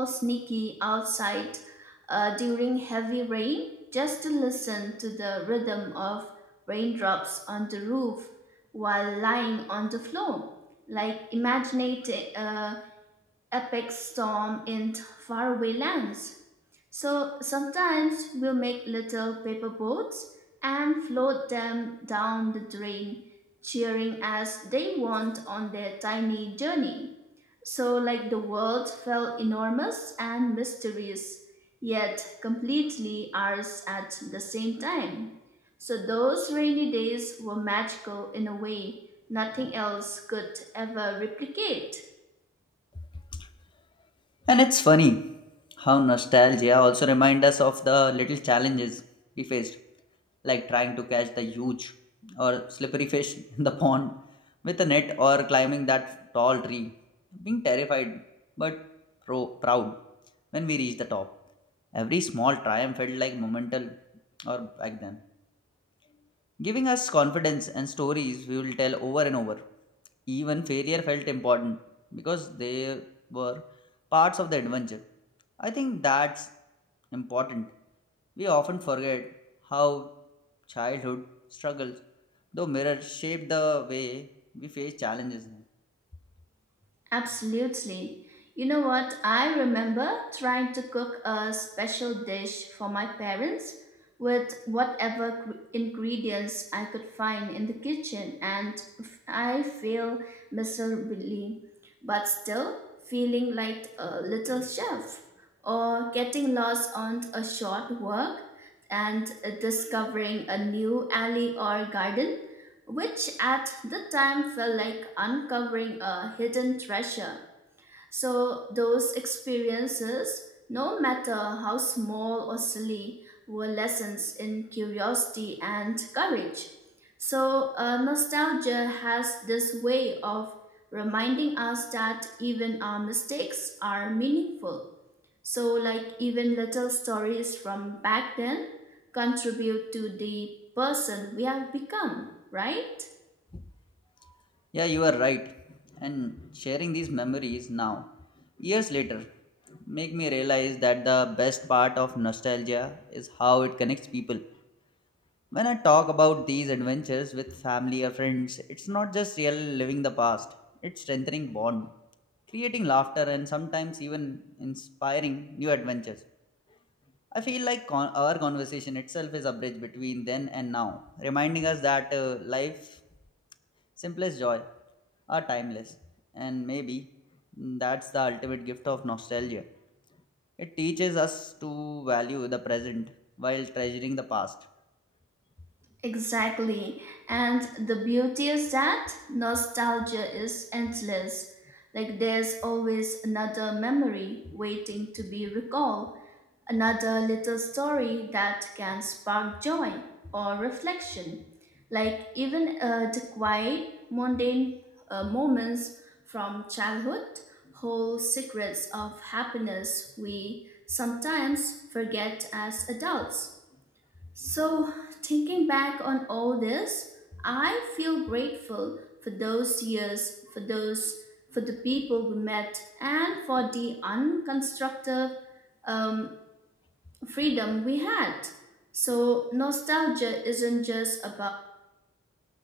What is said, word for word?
Sneaky outside uh, during heavy rain just to listen to the rhythm of raindrops on the roof while lying on the floor. Like imagining a epic storm in faraway lands. So sometimes we'll make little paper boats and float them down the drain, cheering as they went on their tiny journey. So, like the world felt enormous and mysterious, yet completely ours at the same time. So, those rainy days were magical in a way nothing else could ever replicate. And it's funny how nostalgia also reminds us of the little challenges we faced, like trying to catch the huge or slippery fish in the pond with a net or climbing that tall tree. Being terrified but pro- proud when we reached the top. Every small triumph felt like momental or back then, giving us confidence and stories we will tell over and over. Even failure felt important because they were parts of the adventure. I think that's important. We often forget how childhood struggles, though mirrors shape the way we face challenges now. Absolutely. You know what? I remember trying to cook a special dish for my parents with whatever cr- ingredients I could find in the kitchen, and f- I failed miserably, but still feeling like a little chef, or getting lost on a short walk and discovering a new alley or garden which at the time felt like uncovering a hidden treasure. So, those experiences, no matter how small or silly, were lessons in curiosity and courage. So, uh, nostalgia has this way of reminding us that even our mistakes are meaningful. So, like even little stories from back then contribute to the person we have become, right? Yeah, you are right. And sharing these memories now, years later, make me realize that the best part of nostalgia is how it connects people. When I talk about these adventures with family or friends, it's not just real living the past, it's strengthening bond, creating laughter, and sometimes even inspiring new adventures. I feel like con- our conversation itself is a bridge between then and now, reminding us that uh, life simplest joy are timeless, and maybe that's the ultimate gift of nostalgia. It teaches us to value the present while treasuring the past. Exactly. And the beauty is that nostalgia is endless. Like there's always another memory waiting to be recalled, another little story that can spark joy or reflection. Like even uh, the quiet, mundane uh, moments from childhood hold secrets of happiness we sometimes forget as adults. So, thinking back on all this, I feel grateful for those years, for those, for the people we met, and for the unconstructive um, freedom we had. So, nostalgia isn't just about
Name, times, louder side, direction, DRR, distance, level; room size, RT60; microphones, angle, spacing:
voice 1, 0.0-3.7 3.9-6.2 6.7-8.3 8.7-10.4 10.9-12.8 13.5-16.3 16.9-20.2 20.6-23.2 23.6-27.1 27.6-31.4 31.8-35.3 35.8-39.0 39.3-42.0 87.1-93.7 94.2-101.6 102.0-102.8 103.1-105.2 105.6-112.4 112.9-117.4 117.9-120.4 120.7-126.7 127.2-130.5 130.9-134.8 135.4-138.7 139.1-140.5 140.8-142.3 142.5-143.1 186.0-196.1 196.7-200.0 200.3-201.4 201.9-203.8 204.1-204.8 205.1-205.9 206.3-207.3 207.7-210.6 210.9-213.5 214.4-217.0 217.4-218.9 219.3-221.1 221.5-225.3 225.8-226.3 227.2-228.3 228.9-231.5, right 1 dB, 10° right, 4 dB, 1.3 m, -29 dB
voice 2, 44.5-45.3 45.8-49.0 49.4-49.8 50.4-51.9 52.2-54.2 54.6-56.9 57.3-58.2 58.6-58.8 59.3-60.0 60.5-61.3 61.9-64.0 64.4-65.2 66.6-69.6 70.3-71.8 72.1-73.0 73.3-73.6 74.1-75.0 75.6-76.5 77.1-77.7 78.4-79.3 79.7-80.1 80.7-81.2 81.5-82.0 82.5-84.3 84.5-85.6 143.5-143.6 144.7-145.5 146.0-148.1 148.6-149.3 149.7-154.4 155.5-160.5 160.8-161.9 162.5-166.2 167.3-172.8 174.0-174.7 175.3-175.9 176.3-177.1 177.6-179.6 180.6-183.1 183.4-184.5, left 3 dB, 20° left, 15 dB, 0.5 m, -27 dB
16.0 x 11.5 x 7.0 m, 1.0 s
head